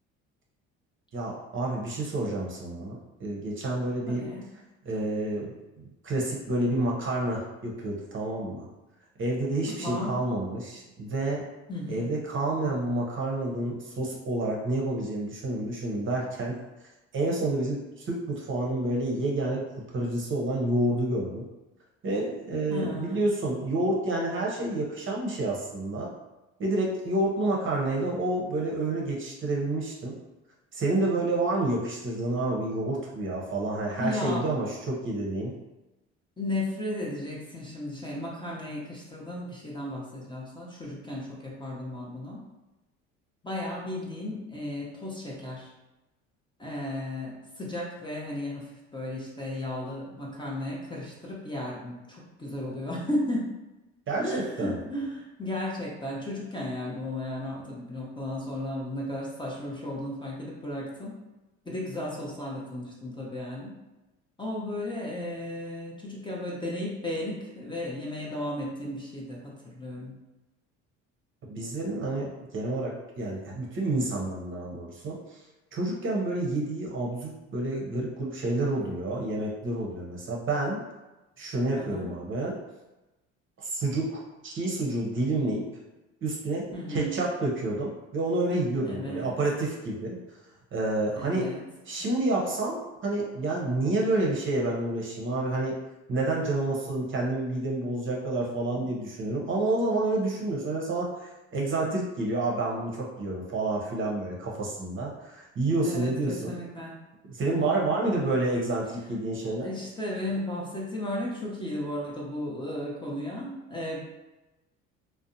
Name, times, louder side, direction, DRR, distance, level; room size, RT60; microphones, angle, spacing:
voice 1, 1.1-4.2 4.8-8.7 9.2-11.4 11.9-16.6 17.1-19.6 19.9-21.5 22.0-26.1 26.6-30.2 30.7-35.5 54.1-54.8 71.4-75.4 75.7-80.8 81.4-82.6 83.6-85.6 86.2-90.2 90.7-91.5 91.9-95.8 96.1-106.6 107.2-109.7, right 2 dB, 35° right, -2 dB, 0.7 m, -29 dB
voice 2, 4.1-4.5 9.7-10.2 11.7-12.1 22.7-23.2 34.0-34.5 36.4-42.4 43.4-45.7 46.6-53.5 54.2-61.2 61.6-63.7 64.4-70.2 81.8-82.1 86.7-87.2 88.8-89.3 91.2-91.6 105.8-106.9 107.6-107.9 109.5-114.0, left 1 dB, 15° left, -4 dB, 0.7 m, -34 dB
2.6 x 2.1 x 2.6 m, 1.0 s
supercardioid pair, 80°, 33 cm